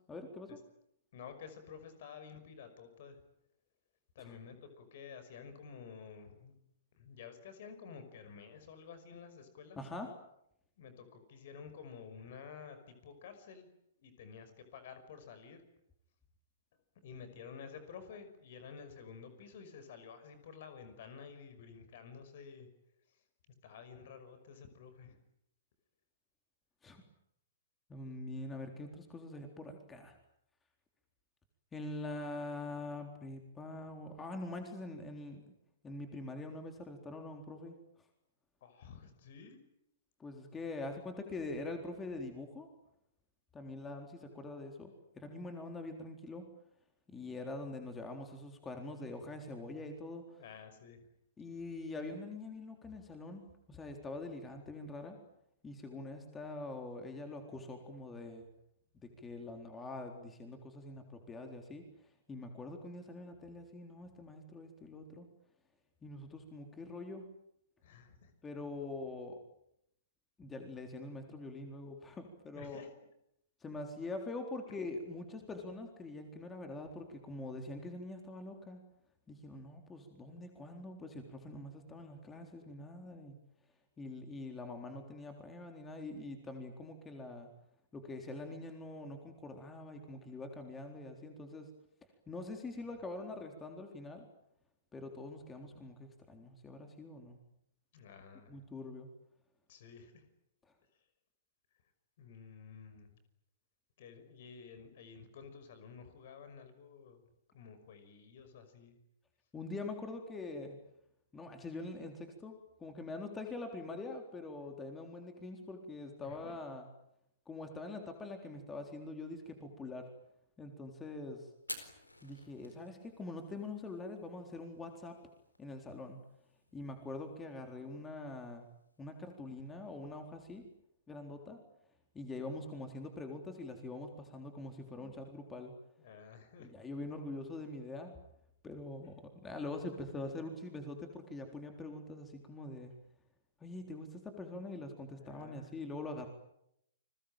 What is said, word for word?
A ver, ¿qué pasó? Es- No, que ese profe estaba bien piratota. También me tocó que hacían como, ya ves que hacían como kermés o algo así en las escuelas. Ajá. Me tocó que hicieron como una tipo cárcel y tenías que pagar por salir. Y metieron a ese profe y era en el segundo piso y se salió así por la ventana y brincándose. Y estaba bien rarote ese profe. También, a ver, ¿qué otras cosas había por acá? En la prepa. o- Ah, no manches, en, en, en mi primaria una vez arrestaron a un profe. Oh, ¿sí? Pues es que hace cuenta que era el profe de dibujo. También la AMSI se acuerda de eso. Era bien buena onda, bien tranquilo. Y era donde nos llevábamos esos cuadernos de hoja de cebolla y todo. Ah, sí. Y había una niña bien loca en el salón. O sea, estaba delirante, bien rara. Y según esta, o- ella lo acusó como de, de que la andaba diciendo cosas inapropiadas y así. Y me acuerdo que un día salió en la tele así, no, este maestro, esto y lo otro. Y nosotros como, ¿qué rollo? Pero ya le decían el maestro violín luego, pero se me hacía feo porque muchas personas creían que no era verdad porque como decían que esa niña estaba loca, dijeron, no, pues ¿dónde? ¿Cuándo? Pues si el profe nomás estaba en las clases ni nada y, y, y la mamá no tenía pruebas ni nada y, y también como que la, lo que decía la niña no, no concordaba y como que le iba cambiando y así, entonces no sé si sí lo acabaron arrestando al final, pero todos nos quedamos como que extraño, si habrá sido o no, Ah, muy turbio. sí. Mm, que, ¿y en- ahí en- con tu salón no jugaban algo como jueguillos o así? Un día me acuerdo que, no manches, yo en, en sexto, como que me da nostalgia la primaria, pero también me da un buen de cringe porque estaba, como estaba en la etapa en la que me estaba haciendo yo disque popular. Entonces dije, ¿sabes qué? Como no tenemos los celulares, vamos a hacer un WhatsApp en el salón. Y me acuerdo que agarré una, una cartulina o una hoja así, grandota, y ya íbamos como haciendo preguntas y las íbamos pasando como si fuera un chat grupal. Ah, Y ya yo bien orgulloso de mi idea, pero nada, luego se empezó a hacer un chismesote porque ya ponía preguntas así como de, oye, ¿te gusta esta persona? Y las contestaban y así, y luego lo agarraban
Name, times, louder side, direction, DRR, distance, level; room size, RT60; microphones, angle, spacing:
voice 1, 0.1-0.6 4.2-4.3 9.8-10.1 26.8-27.0 27.9-30.1 31.7-35.5 35.8-37.8 40.2-42.7 43.5-46.4 47.1-50.4 51.4-53.4 53.7-55.2 55.6-58.5 59.0-61.8 62.3-65.3 66.0-67.3 68.4-69.4 70.4-72.8 73.6-78.8 79.3-83.4 84.0-87.5 87.9-91.7 92.3-94.2 94.9-97.4 98.5-99.1 109.5-110.8 111.3-112.5 112.8-116.9 117.5-120.1 120.6-121.5 122.2-125.2 125.6-126.2 126.7-128.7 129.0-130.6 131.1-131.6 132.1-135.7 136.6-138.1 138.6-142.9 143.6-146.3, left 2 dB, 15° left, 4 dB, 3.9 m, -44 dB
voice 2, 1.1-3.2 4.2-6.6 6.9-9.8 10.8-13.7 14.0-15.6 17.0-22.7 23.1-23.2 23.6-25.2 38.6-39.6 50.4-51.1 67.8-68.3 72.5-72.9 95.7-95.9 97.9-98.6 99.7-100.3 102.2-103.2 104.0-107.2 107.5-109.0 116.2-116.6 135.0-135.2 135.5-135.7 136.0-136.7 145.1-145.7, left 6 dB, 50° left, 10 dB, 5.6 m, -51 dB
Fire, 121.6-130.8, left 1 dB, 85° left, 4.2 m, -54 dB
29.5 x 21.5 x 9.0 m, 0.79 s
figure-of-eight pair, 110°, 0 cm